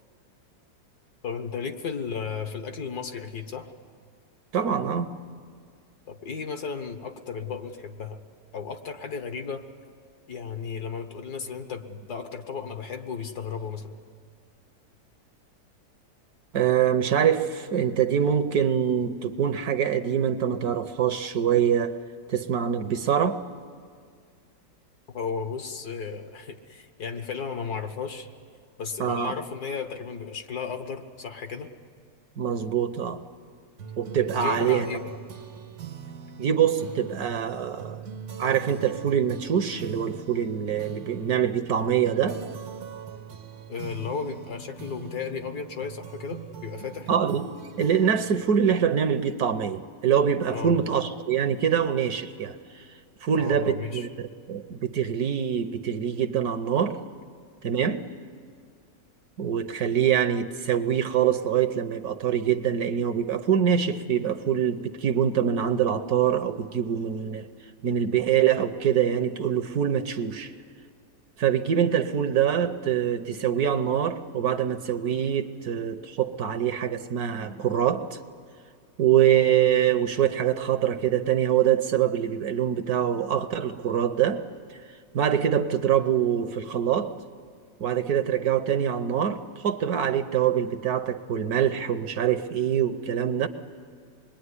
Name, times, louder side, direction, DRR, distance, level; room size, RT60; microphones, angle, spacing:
voice 1, 1.2-3.7 6.1-8.2 8.5-9.7 10.3-14.0 25.1-28.3 28.8-31.7 34.3-35.1 43.7-47.1 50.5-50.7 53.3-54.1, left 6 dB, 60° left, 6 dB, 1.8 m, -34 dB
voice 2, 4.5-5.1 16.5-22.0 22.3-23.4 29.0-29.3 32.4-33.2 34.0-34.9 36.4-38.1 38.4-42.4 47.1-47.5 47.8-52.6 53.2-54.1 54.5-57.0 57.6-58.0 59.4-67.5 67.8-70.5 71.4-78.2 79.0-84.4 85.1-87.1 87.8-93.5, right 9 dB, 60° right, 9 dB, 1.3 m, -24 dB
sound 1, 33.8-49.7, right 7 dB, 80° right, 1.8 m, -42 dB
26.0 x 21.5 x 9.8 m, 2.1 s
omnidirectional pair, 1.9 m